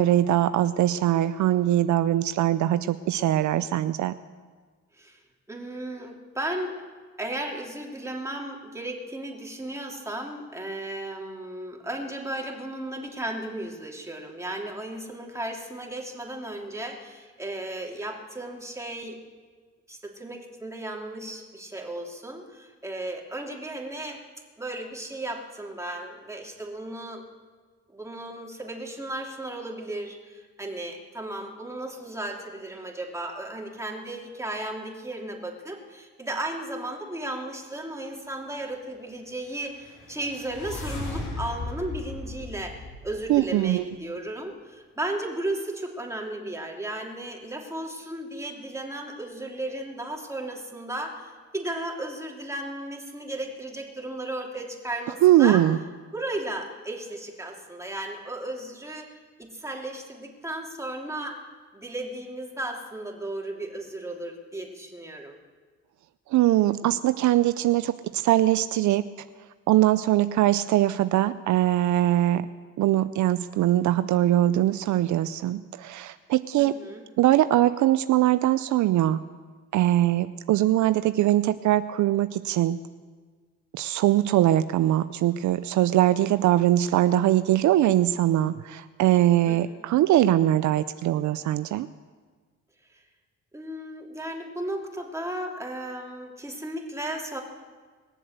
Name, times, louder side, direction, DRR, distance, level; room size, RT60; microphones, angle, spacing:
voice 1, 0.0-4.2 43.3-43.8 55.2-55.8 66.3-69.0 69.7-72.5 72.8-76.8 77.2-79.2 79.7-82.8 83.7-91.9, right 13 dB, 70° right, 13 dB, 0.5 m, -22 dB
voice 2, 5.5-6.8 7.2-19.2 19.9-24.2 24.6-27.2 27.9-55.6 56.1-59.1 59.4-61.4 61.7-65.4 76.6-77.0 89.5-89.8 92.9-93.0 93.5-97.4, right 1 dB, 10° right, 0 dB, 2.9 m, -35 dB
sound 1, 39.6-43.8, left 3 dB, 70° left, 4.1 m, -37 dB
20.5 x 7.5 x 8.0 m, 1.5 s
cardioid pair, 90°, 30 cm